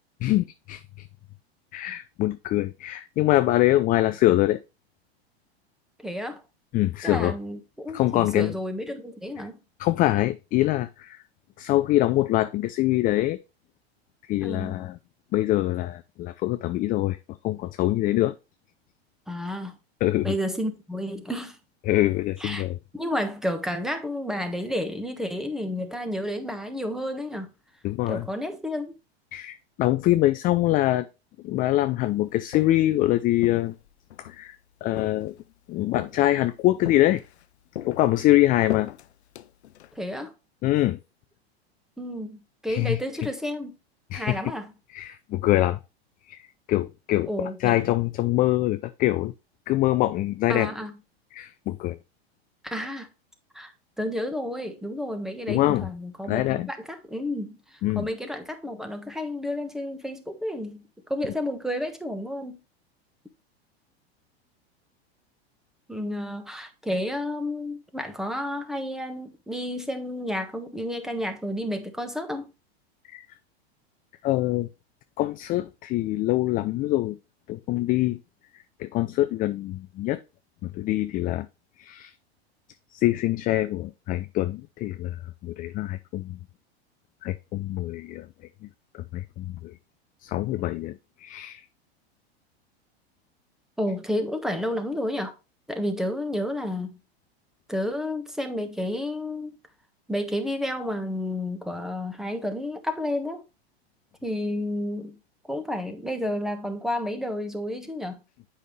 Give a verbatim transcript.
Buồn cười. Nhưng mà bạn ấy ở ngoài là sửa rồi đấy. Thế á? Ừ, Tức sửa rồi. là cũng Không phải còn sửa cái, rồi mới được như thế hả? không phải, ý là sau khi đóng một loạt những cái series đấy thì Ừ. là bây giờ là là phẫu thuật thẩm mỹ rồi và không còn xấu như thế nữa. À, bây Ừ, giờ xinh rồi. ừ, bây giờ xinh rồi. Nhưng mà kiểu cảm giác bà đấy để như thế thì người ta nhớ đến bà ấy nhiều hơn đấy nhở? Đúng Kiểu rồi. có nét riêng. Đóng phim đấy xong là bà làm hẳn một cái series gọi là gì, ờ, ờ, bạn trai Hàn Quốc cái gì đấy, có cả một series hài mà. Thế á? Ừ, Ừ. Cái đấy tớ chưa được xem. Hài lắm à? buồn cười lắm, kiểu kiểu Ồ bạn trai kiểu trong trong mơ rồi các kiểu ấy. Cứ mơ mộng trai à đẹp, à buồn cười à tớ nhớ rồi, đúng rồi, mấy cái đúng đấy thỉnh không? thoảng có mấy Đấy cái đấy. đoạn cắt, ừ. Có Ừ. mấy cái đoạn cắt mà bọn nó cứ hay đưa lên trên Facebook ấy, công nhận xem buồn cười vãi chưởng luôn. Ừ, ờ, thế um, bạn có hay uh, đi xem nhạc không, đi nghe ca nhạc rồi đi mấy cái concert không? ờ, Concert thì lâu lắm rồi tôi không đi. Cái concert gần nhất mà tôi đi thì là Si Sinh Xe của Hà Anh Tuấn, thì là hồi đấy là hai không hai không một không mấy nhỉ? Tầm hai không một sáu mười bảy ấy. Ồ thế cũng phải lâu lắm rồi nhỉ, tại vì tớ nhớ là tớ xem mấy cái mấy cái video mà của Hà Anh Tuấn up lên á thì cũng phải bây giờ là còn qua mấy đời rồi ấy chứ nhở.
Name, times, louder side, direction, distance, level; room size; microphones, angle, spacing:
voice 1, 0.2-1.1 1.7-4.6 6.7-7.3 7.9-8.5 9.4-9.5 9.8-11.2 11.6-13.4 14.3-15.0 15.3-17.2 17.4-18.3 20.0-20.3 21.8-22.8 27.8-28.3 29.3-31.1 31.4-33.7 34.2-34.6 34.8-35.3 35.7-37.2 37.8-38.9 40.6-41.0 42.7-43.0 44.1-44.4 44.9-45.8 46.3-49.3 49.7-50.7 51.3-52.0 55.5-55.9 56.3-56.7 57.8-58.1 73.1-73.3 74.2-74.7 75.2-77.2 77.5-78.2 78.8-80.2 80.6-81.5 81.8-82.1 82.9-86.4 87.2-88.3 88.6-88.7 88.9-89.8 90.2-91.7, left 15 dB, 25° left, 0.4 m, -24 dB
voice 2, 6.0-6.4 7.0-9.6 14.4-14.8 19.3-19.8 20.2-21.6 22.4-22.6 22.9-27.5 28.1-28.9 39.9-40.3 42.0-42.4 42.6-43.7 44.1-44.7 47.3-47.8 50.5-50.9 52.6-53.1 53.5-53.7 54.0-60.8 61.1-62.6 65.9-72.5 93.8-95.3 95.7-97.0 97.7-99.5 100.1-103.4 104.2-105.2 105.5-108.2, left 1 dB, ahead, 1.2 m, -31 dB
Walk footsteps, 32.3-32.9 33.4-34.4 35.0-35.5 35.9-36.5 36.9-37.5 37.8-40.0, left 12 dB, 85° left, 0.6 m, -37 dB
8.1 x 5.5 x 3.2 m
hypercardioid pair, 105°, 32 cm